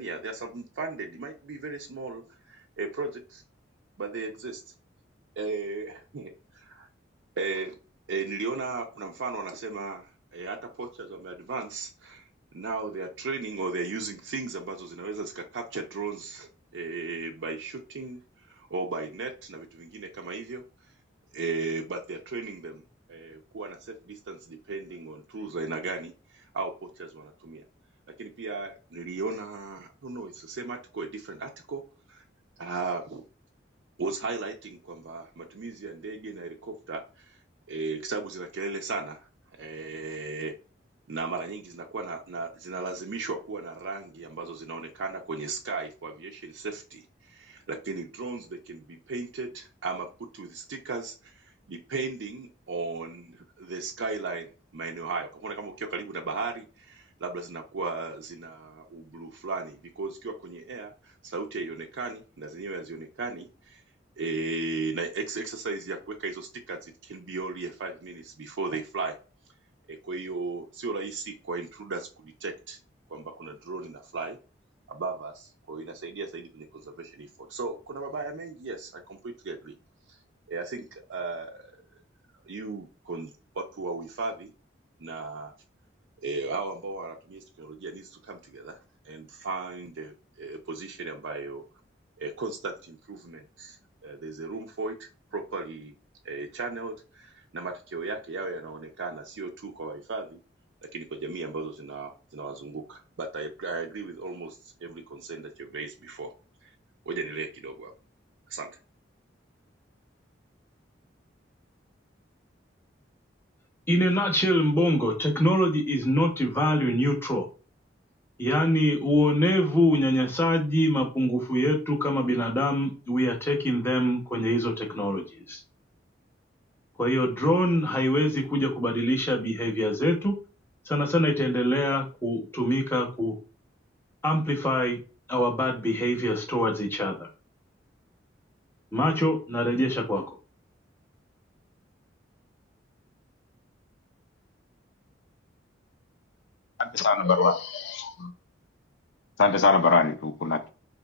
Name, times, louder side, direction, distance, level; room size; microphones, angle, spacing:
voice 1, 0.0-3.4 4.0-4.6 5.4-6.9 7.4-7.7 8.1-12.2 12.5-20.6 21.3-22.8 23.1-27.6 28.2-32.2 32.6-33.2 34.0-37.4 37.7-40.5 41.1-50.1 50.3-63.8 64.2-69.2 69.9-72.8 73.1-74.4 74.9-79.8 80.1-80.2 80.5-81.7 82.5-84.5 85.0-85.5 86.2-88.8 89.0-91.6 92.2-95.9 96.2-100.4 100.8-106.3 106.6-106.7 107.1-107.9 108.5-108.8, right 3 dB, 80° right, 0.5 m, -36 dB
voice 2, 113.9-117.4 118.4-125.6 127.0-130.3 130.9-133.3 134.2-135.0 135.3-137.3 138.9-140.2, equal, 10° left, 0.8 m, -24 dB
voice 3, 146.8-148.3 149.4-150.7, left 4 dB, 70° left, 0.4 m, -23 dB
3.9 x 2.9 x 2.2 m
head